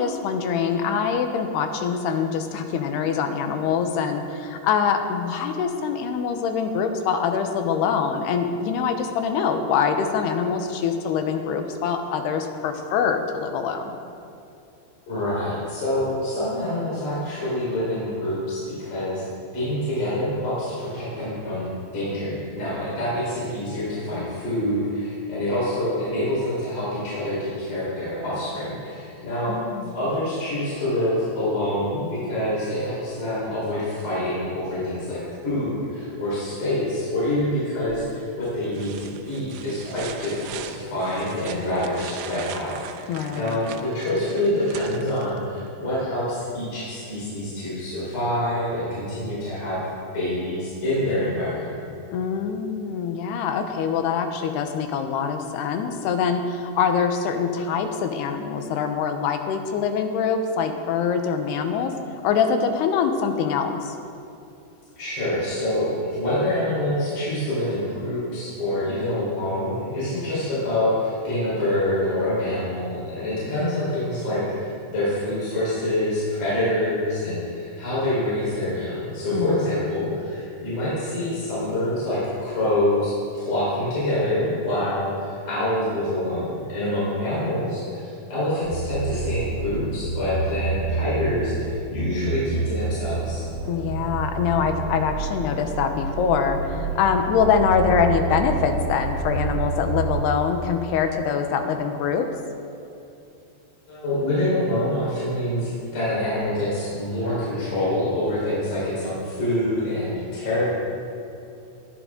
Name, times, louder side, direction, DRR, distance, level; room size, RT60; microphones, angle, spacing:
voice 1, 0.0-14.0 29.5-30.0 43.1-43.6 52.1-61.9 62.2-64.0 79.3-80.1 93.7-102.3, left 6 dB, 80° left, 6 dB, 2.9 m, -24 dB
voice 2, 15.1-19.2 19.5-29.6 29.9-49.8 50.1-51.6 65.0-93.5 103.9-110.7, left 1 dB, 50° left, -10 dB, 5.8 m, -26 dB
sound 1, 37.9-38.3 38.7-45.7 47.5-47.6, right 9 dB, 80° right, 2.7 m, -40 dB
sound 2, 88.6-100.2, right 4 dB, 5° left, 2.5 m, -29 dB
20.5 x 12.5 x 3.8 m, 2.7 s
omnidirectional pair, 4.7 m